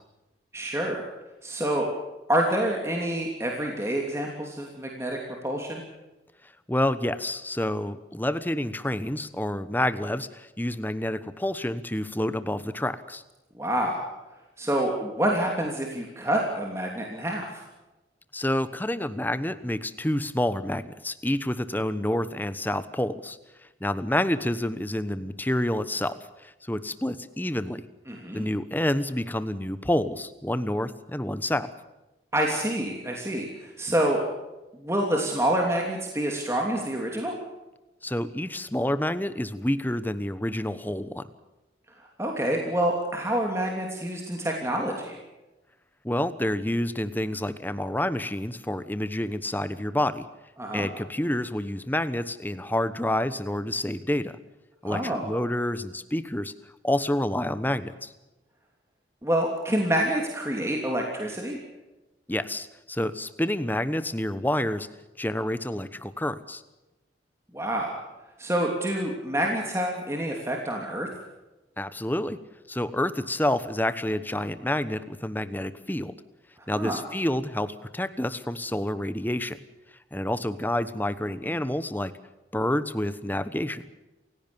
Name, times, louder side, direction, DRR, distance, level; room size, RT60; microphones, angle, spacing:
voice 1, 0.5-1.0 1.4-1.9 2.3-5.8 13.6-14.0 14.6-17.6 28.1-28.4 32.3-34.2 34.8-37.3 42.2-45.2 50.6-50.9 54.8-55.3 59.2-61.6 67.5-68.0 68.4-71.1 76.8-77.0, right 1 dB, 15° right, 0 dB, 3.0 m, -27 dB
voice 2, 6.7-13.2 18.3-23.4 23.8-27.8 28.3-31.7 38.0-41.3 46.0-50.3 50.7-54.4 54.8-56.5 56.8-58.1 62.3-64.9 65.2-66.6 71.8-72.4 72.7-76.1 76.7-79.6 80.1-82.1 82.5-83.8, left 1 dB, 10° left, 13 dB, 1.1 m, -28 dB
29.0 x 16.5 x 7.0 m, 1.1 s
head